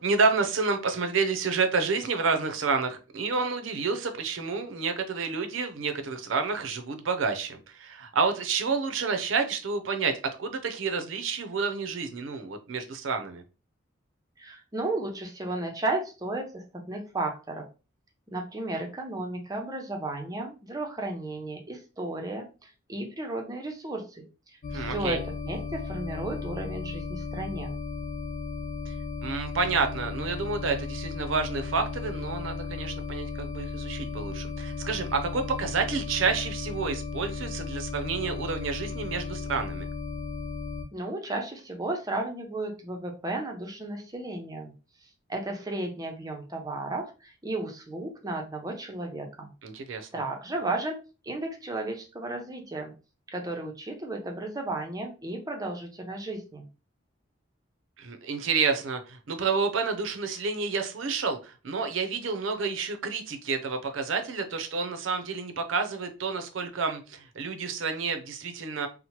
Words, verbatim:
Недавно с сыном посмотрели сюжет о жизни в разных странах, и он удивился, почему некоторые люди в некоторых странах живут богаче. А вот с чего лучше начать, чтобы понять, откуда такие различия в уровне жизни, ну, вот между странами? Ну, лучше всего начать стоит с основных факторов. Например, экономика, образование, здравоохранение, история и природные ресурсы. Хм, Все окей. это вместе формирует уровень жизни в стране. М, понятно. Ну, я думаю, да, это действительно важные факторы, но надо, конечно, понять, как бы их изучить получше. Скажи, а какой показатель чаще всего используется для сравнения уровня жизни между странами? Ну, чаще всего сравнивают вэ вэ пэ на душу населения. Это средний объем товаров и услуг на одного человека. Интересно. Также важен индекс человеческого развития, который учитывает образование и продолжительность жизни. Интересно. Ну, про вэ вэ пэ на душу населения я слышал, но я видел много еще критики этого показателя, то, что он на самом деле не показывает то, насколько люди в стране действительно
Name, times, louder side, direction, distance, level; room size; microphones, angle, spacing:
voice 1, 0.0-13.4 24.7-25.2 28.9-29.0 29.2-39.9 49.6-50.1 58.0-68.9, right 4 dB, 80° right, 0.5 m, -29 dB
voice 2, 14.4-17.7 18.3-22.5 22.9-24.2 24.7-27.7 40.9-44.7 45.3-49.5 50.1-51.0 51.2-52.9 53.3-56.7, right 2 dB, 20° right, 0.5 m, -34 dB
Shepard Note D, 24.6-40.8, left 4 dB, 45° left, 0.3 m, -35 dB
2.8 x 2.0 x 2.9 m
head